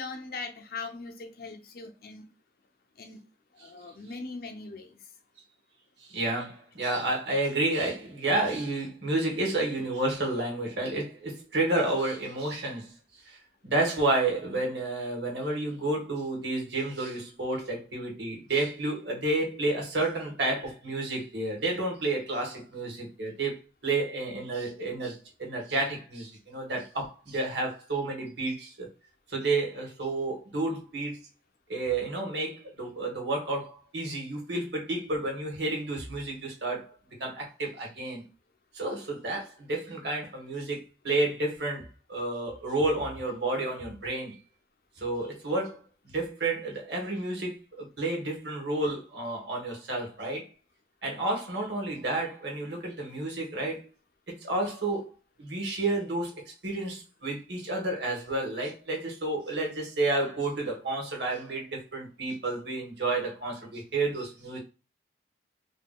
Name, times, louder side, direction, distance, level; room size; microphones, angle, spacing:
voice 1, 0.0-2.2 3.0-3.2 3.6-4.9, left 4 dB, 55° left, 0.6 m, -40 dB
voice 2, 6.0-13.4 13.6-28.9 29.3-31.2 31.7-36.9 37.2-38.2 38.7-44.4 45.0-50.5 51.0-53.9 54.3-55.1 55.4-56.3 56.6-64.6, right 2 dB, 75° right, 1.4 m, -31 dB
3.6 x 2.8 x 2.2 m
head